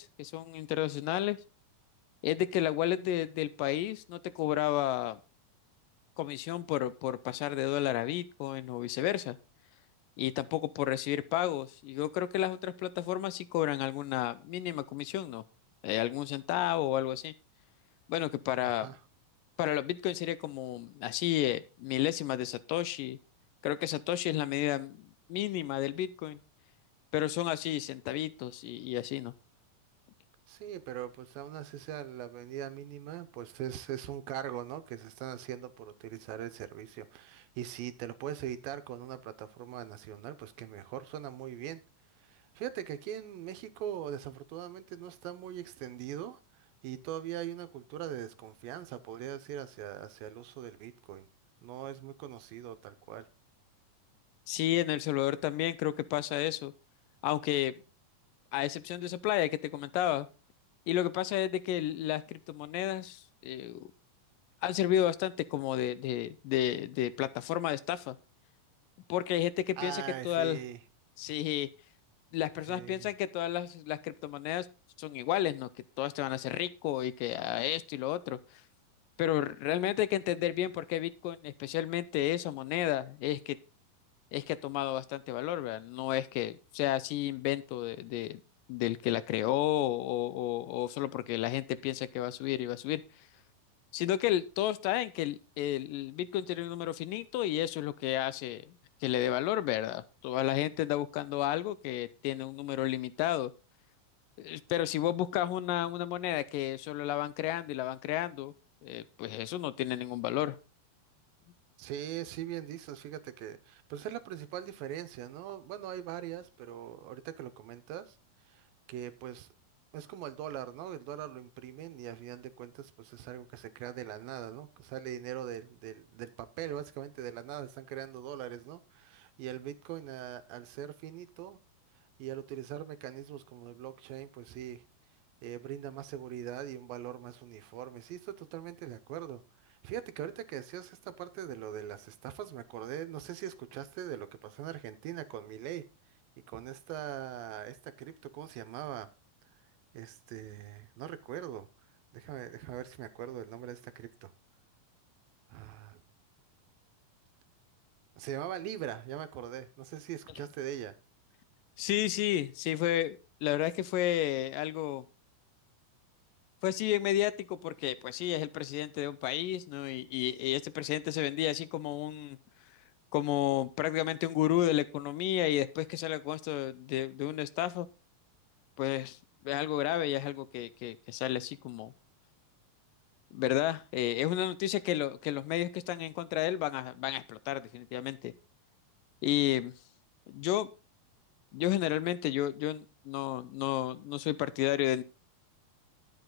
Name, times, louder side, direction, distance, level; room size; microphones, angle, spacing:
voice 1, 0.0-1.4 2.2-5.2 6.2-9.4 10.2-15.4 15.8-17.3 18.1-18.9 19.6-23.2 23.6-26.4 27.1-29.3 54.5-56.7 57.2-57.7 58.5-60.3 60.9-63.9 64.6-68.2 69.1-70.6 71.2-71.7 72.3-74.7 75.0-75.7 76.0-78.4 79.2-83.6 84.3-88.4 88.7-93.0 93.9-98.7 99.0-103.5 104.4-108.5 108.8-110.6 161.8-165.0 166.6-172.4 173.1-177.9 178.8-179.2 179.5-181.9 183.3-188.3 189.2-189.7 190.3-190.7 191.5-195.0, left 13 dB, 80° left, 2.2 m, -32 dB
voice 2, 18.6-19.0 30.5-41.8 42.2-51.3 51.6-53.3 69.8-70.8 72.7-73.1 111.8-118.2 118.5-119.5 119.9-131.6 132.2-134.8 135.4-145.8 146.5-149.1 149.9-151.7 152.1-154.3 155.5-156.0 158.2-161.0, right 11 dB, 85° right, 2.6 m, -41 dB
11.0 x 7.8 x 3.8 m
omnidirectional pair, 4.0 m